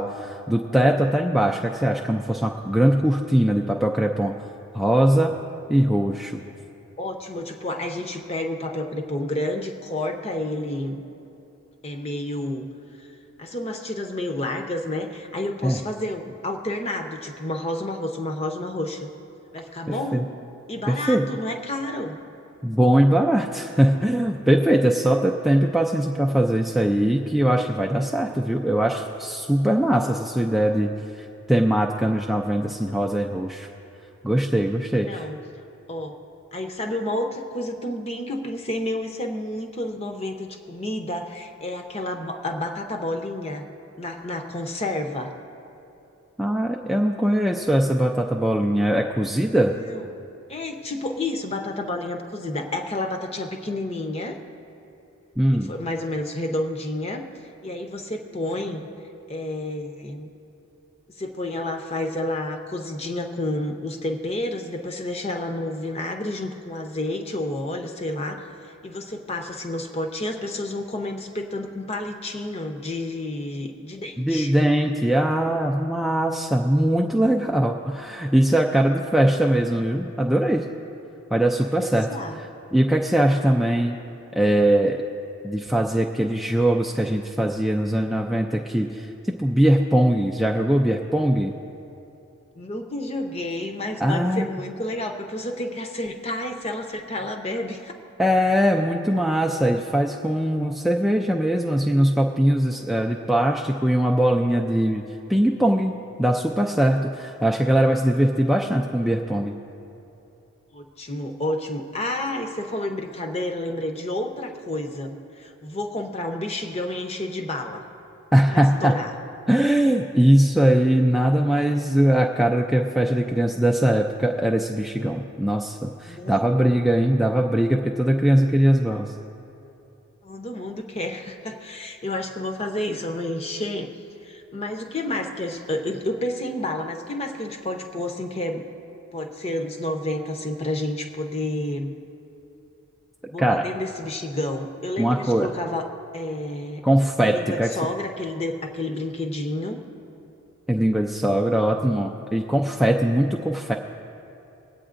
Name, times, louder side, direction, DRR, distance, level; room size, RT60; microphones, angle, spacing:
voice 1, 0.0-4.3 4.7-5.3 5.7-6.4 15.6-15.8 19.9-20.2 20.9-21.2 22.6-33.7 34.2-35.2 46.4-49.7 55.4-55.7 74.2-80.7 81.3-82.1 82.4-82.5 82.7-83.9 84.3-85.0 85.4-89.1 89.4-91.5 94.0-94.5 98.2-105.0 105.3-105.9 106.2-109.5 118.3-118.9 119.5-129.1 143.4-143.6 145.0-145.5 146.8-147.7 150.7-153.7, right 1 dB, ahead, 0 dB, 0.3 m, -21 dB
voice 2, 7.0-11.0 11.8-12.7 13.4-19.1 19.5-20.3 20.7-22.2 35.0-35.4 35.9-36.2 36.5-43.6 44.0-45.3 49.6-50.0 50.5-54.4 55.5-57.3 57.6-58.9 59.3-60.3 61.2-74.5 81.8-82.4 92.5-97.9 110.7-117.8 118.5-119.1 126.1-126.4 130.2-133.9 134.2-138.6 139.1-141.9 143.3-145.9 146.1-146.8 147.2-149.8, left 1 dB, 30° left, 4 dB, 0.7 m, -30 dB
23.5 x 8.7 x 2.5 m, 2.9 s
head